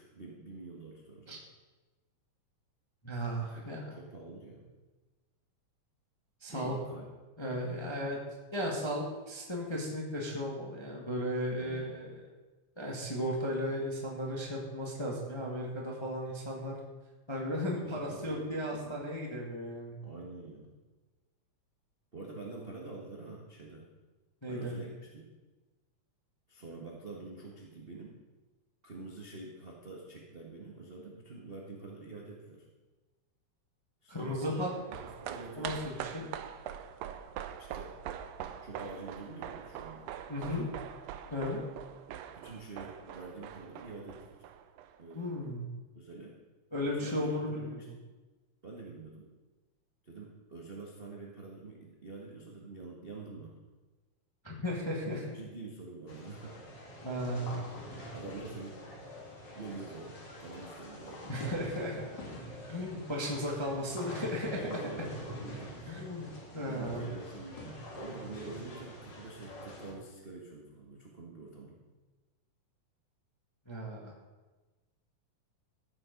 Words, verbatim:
Bir bir milyon dolar istiyorum senden. Ya, ya, Çok pahalı oluyor. Değil sağlık, abi. e, evet, ya sağlık sistemi kesinlikle şey olmalı yani böyle e, yani sigortayla insanların şey yapılması lazım ya Amerika'da falan insanlar harbiden parası yok diye hastaneye gidemiyor yani. Aynen öyle. Bu arada benden para da aldılar ha şeyden. Ben Neyle? özel gitmiştim. Sonra baktılar durum çok ciddi benim. Kırmızı şey hatta çektiler beni. Özelde bütün verdiğim paraları iade ettiler. Kırmızı Sağlık hat evet o evet. nasıl bir şey? İşte çok acil durum da yok şu anda. Hı hı. Evet. Bütün şey verdiğim paraları iade ettiler. Evet. Hmm. Özele. Öyle bir şey Sonra ben de olduğunu bilmiyordum. bilmiyorum. Ben de bilmiyordum. Dedim özel hastane benim paralarımı iade ediyorsa dedim yan, yandım ben. Ciddi bir sorun var orada. Ha. Adamlar seni görüyor. Kaçak hastane var. Başımıza kalmasın. Ha. Böyle bizim kapıya yakınken kapıda şey Türk kahvesi sigara içiyordum falan. Böyle çok komik bir ortamdı. Ya.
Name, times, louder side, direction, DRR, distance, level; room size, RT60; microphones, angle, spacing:
voice 1, 0.0-1.4 3.5-3.6 3.9-4.7 6.5-7.0 11.6-11.9 17.9-19.0 20.0-20.7 22.1-23.9 24.5-25.3 26.5-28.2 28.8-32.6 34.0-36.0 37.6-37.9 38.6-40.1 40.4-40.8 42.3-44.4 45.0-45.4 45.9-46.4 46.9-47.7 48.6-49.3 50.0-53.6 55.0-56.6 58.1-58.8 59.5-62.0 64.5-65.9 66.6-71.8, right 3 dB, 30° right, -2 dB, 1.0 m, -46 dB
voice 2, 3.0-4.0 6.4-6.7 7.4-8.2 8.5-12.1 12.8-16.8 17.3-20.0 24.4-24.7 34.1-34.7 35.6-36.3 40.3-40.7 41.3-41.6 45.1-45.6 46.7-47.8 54.4-55.2 57.0-57.5 61.3-61.9 62.7-64.6 65.9-67.0 73.6-74.1, equal, 15° left, -2 dB, 1.2 m, -35 dB
sound 1, 34.6-45.2 45.4-45.5, right 10 dB, 80° right, 1.5 m, -43 dB
sound 2, 56.1-69.9, equal, 40° left, 2.3 m, -46 dB
14.5 x 7.5 x 5.3 m, 1.2 s
omnidirectional pair, 3.6 m